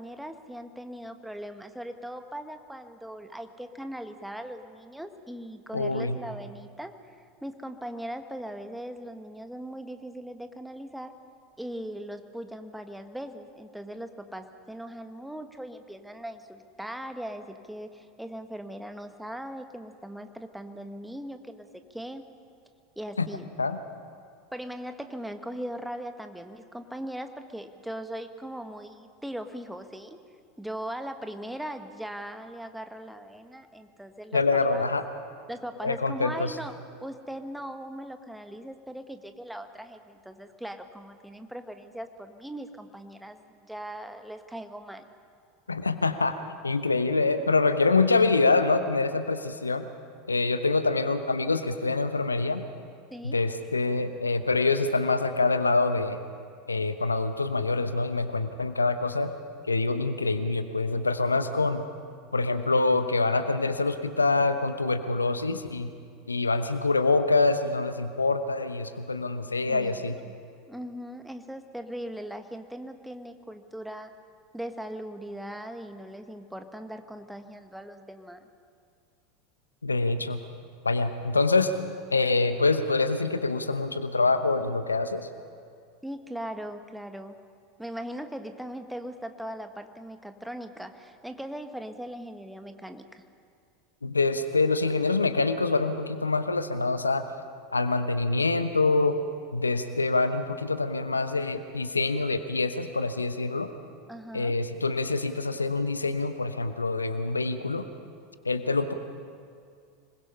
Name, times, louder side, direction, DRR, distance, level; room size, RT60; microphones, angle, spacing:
voice 1, 0.0-7.1 7.4-11.1 11.6-22.2 23.0-23.5 24.5-30.2 30.6-34.4 34.7-34.9 35.5-36.7 37.0-45.0 53.1-53.4 69.6-69.9 70.7-74.1 74.5-78.4 86.0-87.4 87.8-93.2 104.1-104.5, equal, 5° right, 7 dB, 1.4 m, -39 dB
voice 2, 5.7-6.2 23.2-23.3 23.6-23.8 34.3-35.0 35.8-36.5 45.7-46.4 46.6-49.9 50.3-52.6 53.2-56.2 56.7-59.3 59.7-61.8 62.3-65.9 66.3-70.2 79.8-80.4 80.8-81.7 82.1-85.3 94.0-97.2 97.7-99.2 99.5-103.7 104.3-107.8 108.4-108.9, left 3 dB, 80° left, 11 dB, 0.9 m, -25 dB
26.0 x 21.0 x 5.6 m, 2.2 s
figure-of-eight pair, 80°, 0 cm